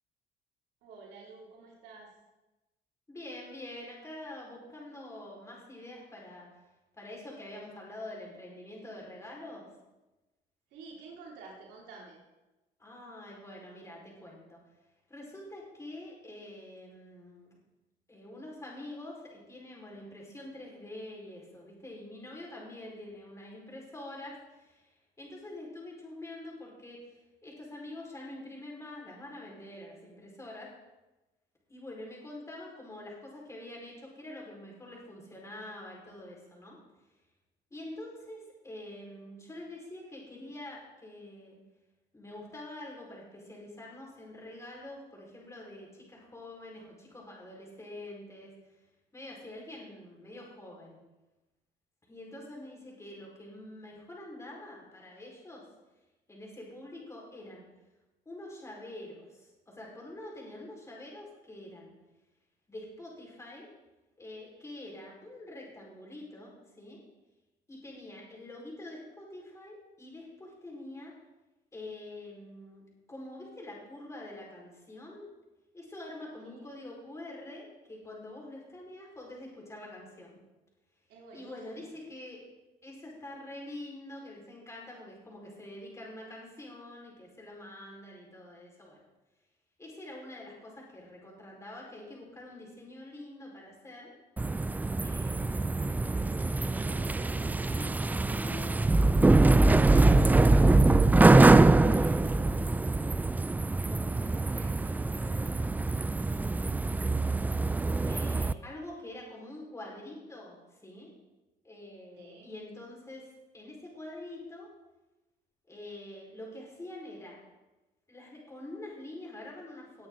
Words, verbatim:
Hola Lu, ¿cómo estás? Bien, bien, acá buscando más ideas para, para eso que habíamos hablado del emprendimiento de regalos. Sí, ¿qué encontraste? Contame. Ay, bueno, mira, te cuento. Resulta que em, eh, unos amigos eh, tienen, bueno, impresión tres D y eso, ¿viste? Y mi novio también tiene unas impresoras. Entonces le estuve chusmeando porque estos amigos ya no imprimen más, las van a vender a las impresoras. Y bueno, y me contaban como las cosas que habían hecho, qué era lo que mejor les funcionaba y todo eso, ¿no? Y entonces em, yo les decía que quería, que me gustaba algo para especializarnos en regalos, por ejemplo, de chicas jóvenes o chicos adolescentes, medio así, alguien medio joven. Y entonces me dice que lo que mejor andaba para ellos en ese público eran unos llaveros. O sea, por un lado tenían unos llaveros que eran de Spotify, eh, que era un rectangulito, ¿sí? Y tenía el loguito de Spotify y después tenía, eh, como viste la curva de la canción, eso arma como un código Q R que cuando vos lo escaneas podés escuchar la canción. Es Y bueno, dice buenísimo. que eso está re lindo, que les encanta porque es como que se dedican a una canción y que se la mandan y todo eso. Bueno, esa era una de las cosas que recontrandaba, que hay que buscar un diseño lindo para hacer. eh, algo que era como un cuadrito, ¿sí? Eh, y Sí. entonces en ese cuadrito eh, lo que hacían era, las de- con unas líneas, agarraban una foto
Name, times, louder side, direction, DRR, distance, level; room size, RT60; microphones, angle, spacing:
voice 1, 0.8-2.1 10.7-12.2 76.4-76.7 81.1-81.9 112.1-112.5, right 4 dB, 85° right, -2 dB, 2.9 m, -50 dB
voice 2, 3.1-6.5 7.0-9.6 12.8-14.6 15.1-17.6 18.1-27.1 27.4-30.7 31.7-36.8 37.7-41.6 42.1-48.7 49.1-51.0 52.1-55.6 56.3-57.6 58.2-61.9 62.7-63.7 64.2-67.0 67.7-71.1 71.7-72.8 73.1-75.3 75.7-80.4 81.3-82.4 82.8-89.0 89.8-94.1 95.0-96.3 96.7-98.8 99.4-103.1 103.9-106.0 108.0-111.1 111.6-114.7 115.7-117.4 118.1-120.1, left 1 dB, 15° left, -2 dB, 4.8 m, -46 dB
sound 1, 94.4-108.5, right 2 dB, 10° right, 0.4 m, -24 dB
18.5 x 8.7 x 3.9 m, 1.1 s
cardioid pair, 110°, 17 cm